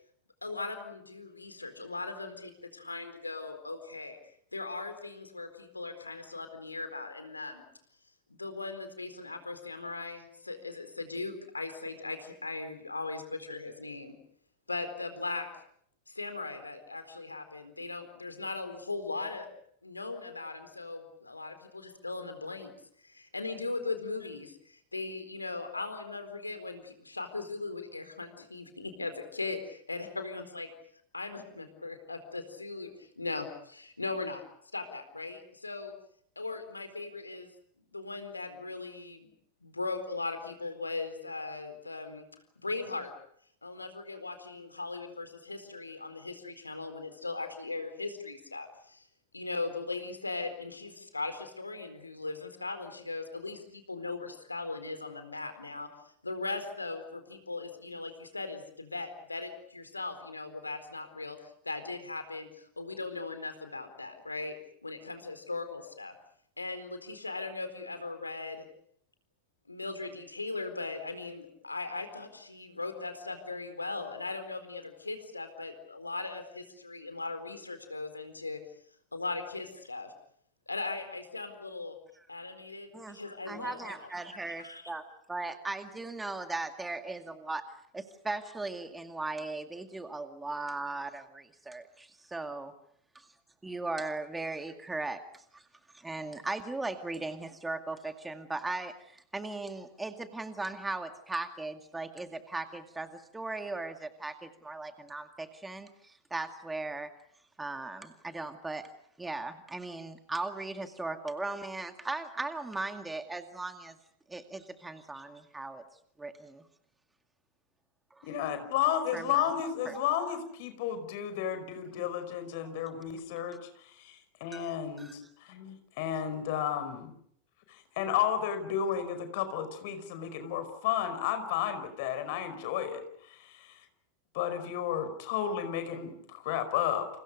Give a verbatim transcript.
a lot of them do research. A lot of them take the time to go, okay, there are things where people are kind of still up in the air about, and uh, the one that's based on Afro Samurai, is it Saduk? I say I, I always butcher his name, but the Black Samurai that actually happened, they don't. There's not a whole lot known about him, so a lot of people just fill in the blanks, and they do it with movies. They, you know, I'll never forget when Shaka Zulu would air on T V as a kid, and everyone's like, I'm a member of the Zulu. No, no, we're not. Stop that, right? So, or my favorite is the one that really broke a lot of people was uh, the Braveheart. I'll never forget watching Hollywood versus History on the History Channel when it still actually aired history stuff. You know, the lady said, and she's a Scottish historian who lives in Scotland, she goes, at least people know where Scotland is on the map now. The rest, though, for people is, you know, like you said, is to vet, vet it yourself. You know, well, that's not real, that did happen, but we don't know enough about that, right, when it comes to historical stuff. And Letitia, I don't know if you ever read Mildred D. Taylor, but I mean, I, I thought she wrote that stuff very well. And I don't know any other kid stuff, but a lot of history and a lot of research goes into a lot of kids stuff. And I, I sound a little animated. Yeah, I, I haven't read her stuff, but I do know that there is a lot, especially in Y A, they do a lot of research. So you are very correct. And I do like reading historical fiction, but I, I mean, it depends on how it's packaged. Like, is it packaged as a story or is it packaged more like a nonfiction? That's where um, I don't, but yeah, I mean, I'll read historical romance. I, I don't mind it as long as it, it depends on how it's written. Yeah, as long as long as as long as people do their due diligence and their research, and and um, and all they're doing is a couple of tweaks to make it more fun, I'm fine with that, and I enjoy it. But if you're totally making crap up,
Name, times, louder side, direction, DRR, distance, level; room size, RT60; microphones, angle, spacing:
voice 1, 0.4-4.2 4.5-7.6 8.3-14.2 14.7-15.5 16.1-19.5 19.8-22.7 23.0-30.7 31.1-34.4 34.7-35.9 36.4-37.5 37.9-39.3 39.6-42.3 42.6-43.1 43.6-49.0 49.3-55.9 56.2-61.4 61.6-64.6 64.8-66.1 66.6-68.7 69.7-78.6 79.1-80.1 80.7-82.0 82.3-84.1 84.4-84.9, left 3 dB, 80° left, 8 dB, 4.2 m, -38 dB
voice 2, 83.5-85.0 85.3-87.6 87.9-92.7 93.1-93.3 93.6-95.7 95.9-107.1 107.6-108.9 109.2-114.0 114.3-115.8 116.2-116.7 118.1-118.3 119.1-119.4 119.9-120.0 122.0-122.1 122.6-122.7 124.5-124.7 125.0-125.2, right 2 dB, 10° right, 7 dB, 2.2 m, -38 dB
voice 3, 118.2-127.1 127.7-133.8 134.3-137.1, left 10 dB, 50° left, 9 dB, 5.2 m, -32 dB
29.5 x 29.0 x 5.2 m, 0.67 s
figure-of-eight pair, 90°, 0 cm